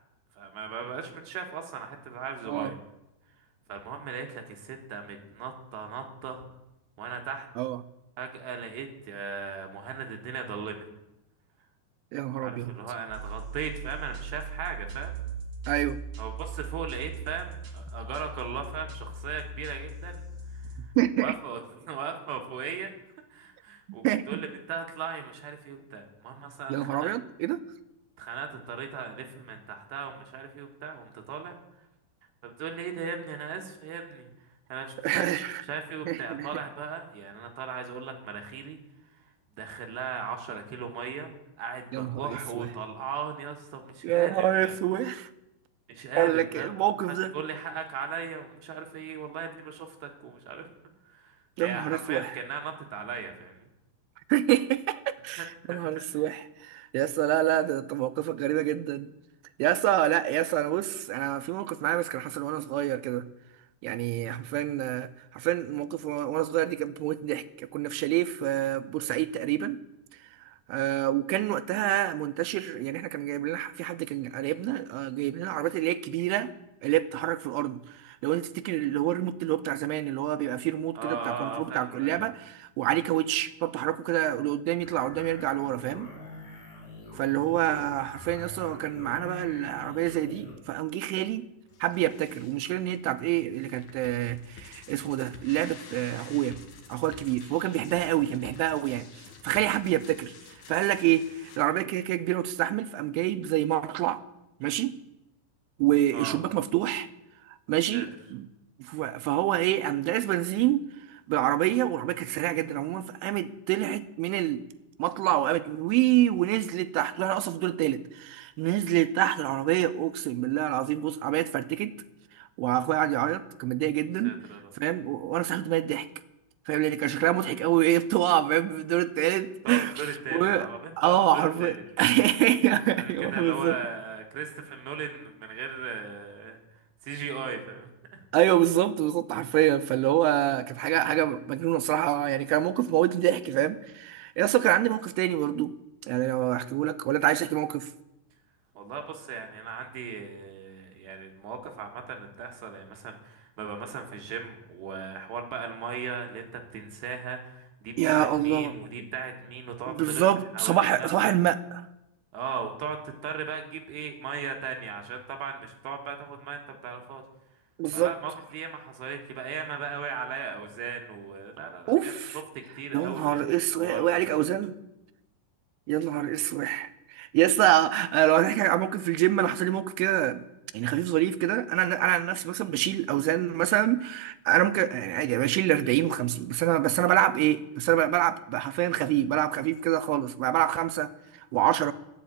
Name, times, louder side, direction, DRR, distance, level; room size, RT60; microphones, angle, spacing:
voice 1, 0.3-2.8 3.7-6.5 7.0-7.5 8.2-10.8 12.4-15.2 16.2-20.3 20.5-20.9 21.2-22.9 23.3-27.1 28.2-31.6 32.4-34.3 34.7-35.4 35.7-38.8 39.6-44.3 44.6-44.7 45.9-46.7 47.3-50.7 51.1-53.7 55.4-56.2 80.9-82.2 106.1-106.4 107.9-108.1 124.2-124.7 127.0-127.3 129.6-132.1 133.0-136.6 137.0-138.3 148.8-160.2 160.5-161.3 162.3-167.2 167.9-172.1 172.8-173.5 173.7-174.4, right 7 dB, 70° right, 4 dB, 3.3 m, -37 dB
voice 2, 12.1-12.7 15.7-16.0 21.0-21.3 23.9-24.4 26.7-27.6 35.0-35.6 36.1-36.5 41.9-42.7 44.0-45.3 46.2-47.3 51.6-52.4 54.3-59.1 59.6-63.3 63.8-69.8 70.7-76.5 76.8-77.8 78.1-86.1 87.2-91.5 91.8-96.6 96.9-99.1 99.4-100.3 100.7-101.2 101.6-104.2 104.6-104.9 105.8-107.1 107.7-108.5 108.8-110.8 111.3-114.6 115.0-121.9 122.6-124.3 124.8-126.1 126.7-129.9 130.3-130.7 131.0-133.8 138.3-145.7 146.1-147.9 158.0-158.7 159.9-161.6 167.8-168.1 171.9-172.4 172.9-174.7 175.9-180.4 180.7-191.1 191.5-191.9, right 14 dB, 90° right, 13 dB, 3.1 m, -26 dB
sound 1, 13.1-20.8, right 4 dB, 55° right, 2.6 m, -38 dB
sound 2, 84.8-90.6, left 1 dB, 40° left, 5.0 m, -44 dB
sound 3, 91.7-101.6, left 5 dB, 65° left, 1.9 m, -49 dB
12.5 x 8.3 x 8.6 m, 0.91 s
omnidirectional pair, 5.5 m